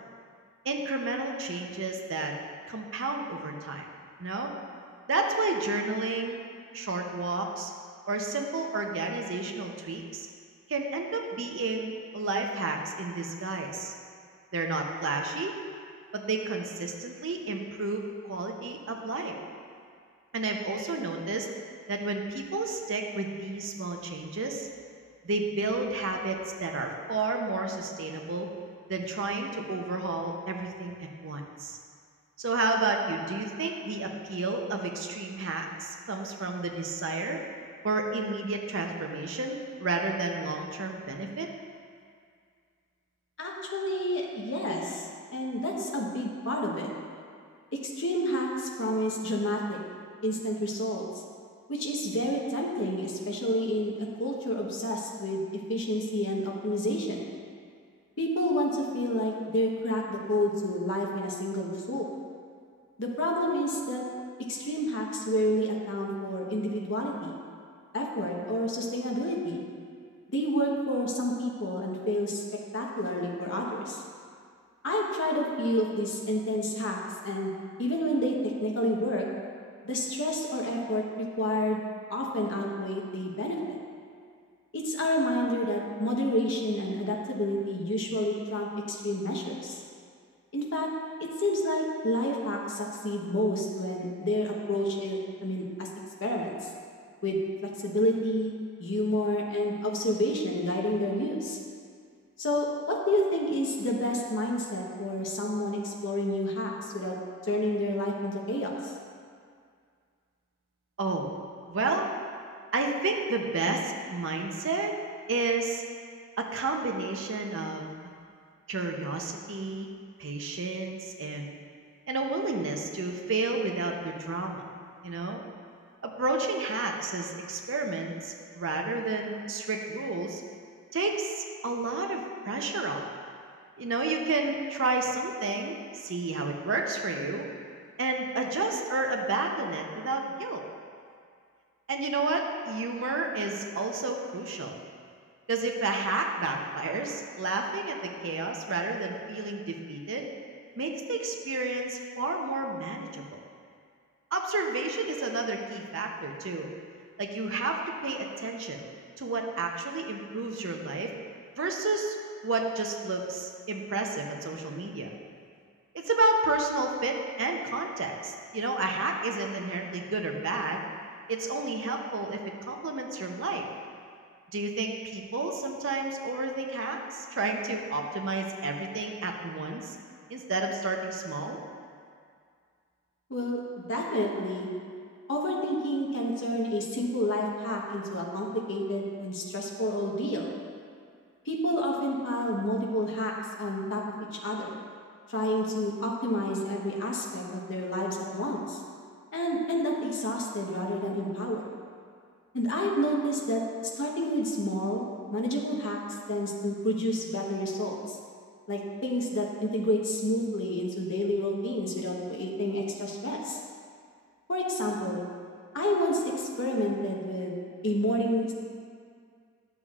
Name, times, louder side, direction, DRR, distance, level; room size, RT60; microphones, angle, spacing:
voice 1, 0.6-2.3 2.7-3.9 4.2-4.5 5.1-6.4 6.7-7.7 8.1-10.3 10.7-13.9 14.5-15.6 16.1-19.3 20.3-21.5 21.9-24.7 25.2-28.5 28.9-31.8 32.4-37.4 37.8-41.5 111.0-111.3 111.7-112.1 112.7-114.9 115.3-115.8 116.4-117.9 118.7-119.9 120.2-121.6 122.1-124.6 125.0-125.4 126.0-130.4 130.9-133.0 133.8-137.5 138.0-140.6 141.9-144.8 145.5-150.3 150.8-153.4 154.3-156.7 157.2-158.8 159.2-161.1 161.6-162.2 162.4-165.1 165.9-170.8 171.3-173.7 174.5-180.0 180.3-181.6, right 3 dB, 70° right, 3 dB, 0.7 m, -31 dB
voice 2, 43.4-45.0 45.3-46.9 47.8-49.8 50.2-51.2 51.7-57.3 58.2-62.1 63.0-64.1 64.5-67.4 67.9-69.6 70.3-72.4 72.7-74.0 74.8-77.5 77.8-79.2 79.8-81.0 81.4-81.8 82.1-83.8 84.7-89.8 90.5-90.9 91.2-95.9 96.2-96.5 97.2-97.4 97.8-98.5 98.8-101.6 102.4-107.2 107.5-108.9 183.3-184.7 185.3-190.5 191.5-194.0 194.4-194.7 195.3-198.8 199.3-201.7 202.5-203.6 204.0-206.0 206.3-208.2 208.7-213.6 214.5-215.2 215.7-217.6 217.8-218.5, equal, 65° left, -1 dB, 1.0 m, -29 dB
11.5 x 6.9 x 2.4 m, 2.1 s
head